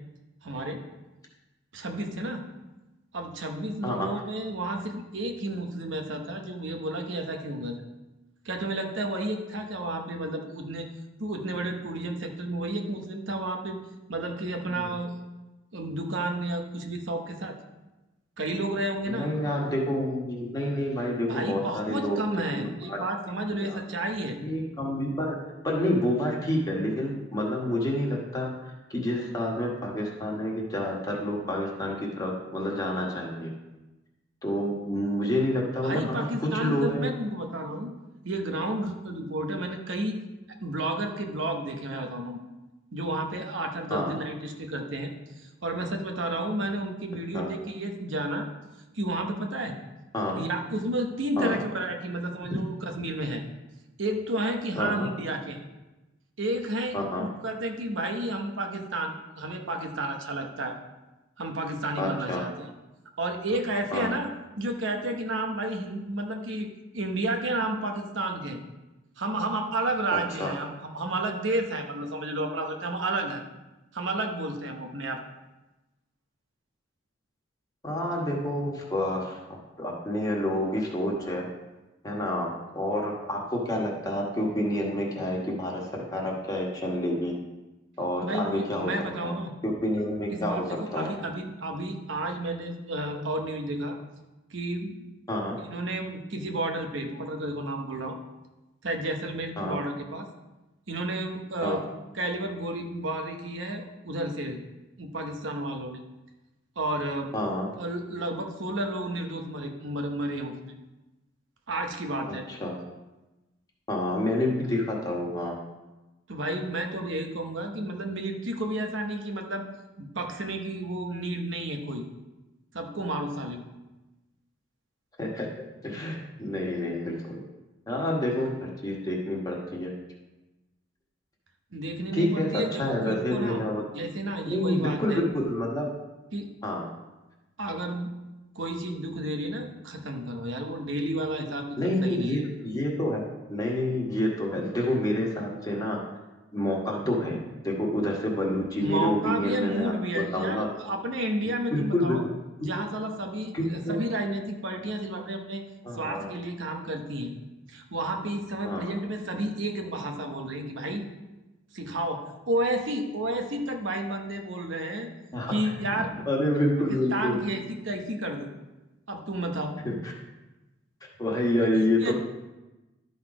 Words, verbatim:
हमारे छब्बीस थे ना। अब छब्बीस हाँ लोगों हाँ। में वहां सिर्फ एक ही मुस्लिम ऐसा था जो ये बोला कि ऐसा क्यों कर रहे हो। क्या तुम्हें लगता है वही एक था क्या वहां पे, मतलब उतने टू उतने बड़े टूरिज्म सेक्टर में वही एक मुस्लिम था वहां पे, मतलब कि अपना दुकान या कुछ भी शॉप के साथ? कई लोग रहे होंगे ना। नहीं यार देखो, नहीं नहीं भाई देखो, भाई बहुत सारे बहुत लोग कम थे, है, एक बात समझ लो, ये सच्चाई है। नहीं कम भी, पर पर नहीं वो बात ठीक है, लेकिन मतलब मुझे नहीं लगता कि जिस हिसाब में पाकिस्तान है कि ज्यादातर लोग पाकिस्तान की तरफ मतलब जाना चाहेंगे, तो मुझे नहीं लगता, भाई मतलब हाँ कुछ पाकिस्तान से लोग हैं। मैं तुमको बता रहा हूँ, ये ग्राउंड रिपोर्ट है, मैंने कई ब्लॉगर के ब्लॉग देखे, मैं बता रहा हूँ, जो वहाँ पे आठ आठ दस दिन हाँ नाइट स्टे करते हैं। और मैं सच बता रहा हूँ, मैंने उनकी वीडियो हाँ देख के ये जाना कि वहाँ पे पता है, हाँ या उसमें तीन तरह की हाँ वैरायटी, मतलब समझ लो कश्मीर में है। एक तो है कि हाँ हाँ हम हाँ इंडिया के हैं, एक है हाँ हाँ जो कहते हैं कि भाई हम पाकिस्तान, हमें पाकिस्तान अच्छा लगता है, हम पाकिस्तानी बनना अच्छा चाहते हैं। और एक ऐसे है हाँ ना जो कहते हैं कि ना हम भाई हिंद मतलब कि इंडिया के, ना हम पाकिस्तान के हैं। हम हम हम अलग राज्य अच्छा हैं, हम हम हम अलग देश हैं, मतलब समझ लो अपना सोचते हैं हम अलग हैं, हम अलग बोलते हैं हम अपने आप को। हाँ देखो, अ, अपने लोगों की सोच है है ना। और आपको क्या लगता है, आपके ओपिनियन में क्या है कि भारत सरकार अब क्या एक्शन लेगी और भाई आगे वो क्या हो मैं सकता बताऊं है, ना, आपके ओपिनियन में इस क्या बार हो देखो, सकता अभी है? अभी अभी आज मैंने अ, और न्यूज देखा कि हाँ हाँ इन्होंने किसी बॉर्डर पे, बॉर्डर का देखो नाम बोल रहा हूँ, शायद जैसलमेर के हाँ बॉर्डर के पास, इन्होंने हाँ कैलिबर गोलीबारी की है उधर से, पाकिस्तान वालों ने। और हाँ हाँ, अ, लगभग सोलह लोग निर्दोष मरे मर, मरे हैं उसमें, आज की बात है। अच्छा हाँ मैंने भी देखा था वो, हाँ तो भाई मैं तो अब यही कहूंगा कि मतलब मिलिट्री को भी ऐसा नहीं कि मतलब बख्शने की वो नीड नहीं है कोई, सबको मारो साले को। नहीं नहीं बिल्कुल, हाँ देखो हर चीज देखनी पड़ती है। देखनी तो ठीक है, पड़ती है अच्छा जब है वैसे, तुमको ना, मेरा वो जैसे ना ये नहीं वही नहीं बात बिल्कुल है बिल्कुल मतलब, कि हाँ अगर कोई चीज दुख दे रही है ना, खत्म करो यार, वो डेली वाला हिसाब किताब नहीं सही नहीं नहीं ये है। ये तो है, नहीं नहीं नहीं ये तो है, देखो मेरे हिसाब से ना मौका तो है। देखो उधर से बल्लूची, मेरे मौका भी ओपिनियन है, में मैं मूड भी आपको है बताऊं यार। ना, अपने इंडिया में तुम बिल्कुल बताओ, बिल्कुल, जहाँ साला सभी क्योंकि सभी राजनीतिक पार्टियां सिर्फ अपने अपने स्वार्थ हाँ के लिए काम करती हैं, वहां पे इस समय हाँ प्रेजेंट में सभी एक भाषा बोल रहे हैं कि भाई सिखाओ। ओवैसी ओवैसी तक भाई बंदे बोल रहे हैं हाँ, कि यार अरे बिल्कुल पाकिस्तान बिल्कुल, की ऐसी तैसी कर दो। अब तुम बताओ, भाई यार ये ये तो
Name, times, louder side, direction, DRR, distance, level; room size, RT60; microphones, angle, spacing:
voice 1, 0.4-0.8 1.7-2.5 3.1-7.8 8.4-10.9 11.2-13.8 14.1-15.2 15.7-17.6 18.4-19.3 21.3-24.4 35.8-37.9 38.2-40.2 40.6-42.4 42.9-45.1 45.6-48.5 48.9-49.7 50.4-53.4 54.0-55.7 56.4-60.8 61.4-62.7 63.2-64.3 64.6-66.7 66.9-68.6 69.2-73.4 73.9-75.2 88.2-89.5 90.3-94.0 94.5-95.1 95.6-98.2 98.8-100.3 100.9-101.9 102.1-104.6 105.0-106.0 106.8-107.3 107.8-110.7 111.7-112.4 116.3-119.7 120.0-122.0 122.7-123.6 131.7-133.6 133.9-135.3 136.3-136.5 137.6-138.1 138.5-142.5 148.8-152.2 152.6-155.6 155.9-157.3 157.7-161.1 161.7-165.1 165.5-166.2 166.8-168.5 169.1-169.7 171.8-172.1, right 1 dB, 85° right, 4 dB, 1.0 m, -31 dB
voice 2, 19.1-22.2 22.5-23.0 23.7-23.8 24.4-25.3 25.6-28.5 28.9-33.5 34.4-37.1 43.9-44.2 47.3-47.5 50.1-50.5 51.4-51.6 52.5-52.6 54.8-55.1 56.9-57.3 62.0-62.4 63.9-64.2 70.4-70.5 77.8-79.4 79.8-81.5 82.0-87.3 88.0-88.9 89.2-89.3 89.6-91.1 95.3-95.6 99.6-99.8 101.6-101.8 107.3-107.7 112.3-112.8 113.9-115.6 125.2-125.5 125.8-127.4 127.9-129.9 132.1-133.9 134.4-135.9 136.6-136.8 141.8-143.2 143.5-146.0 146.5-147.4 147.6-149.9 150.3-150.7 151.7-152.3 152.7-152.8 153.5-153.9 155.8-156.3 158.6-158.9 165.3-165.7 166.1-167.4 169.8-170.1 171.2-172.1, left 1 dB, 20° left, -2 dB, 1.4 m, -28 dB
12.0 x 4.0 x 4.9 m, 1.1 s
head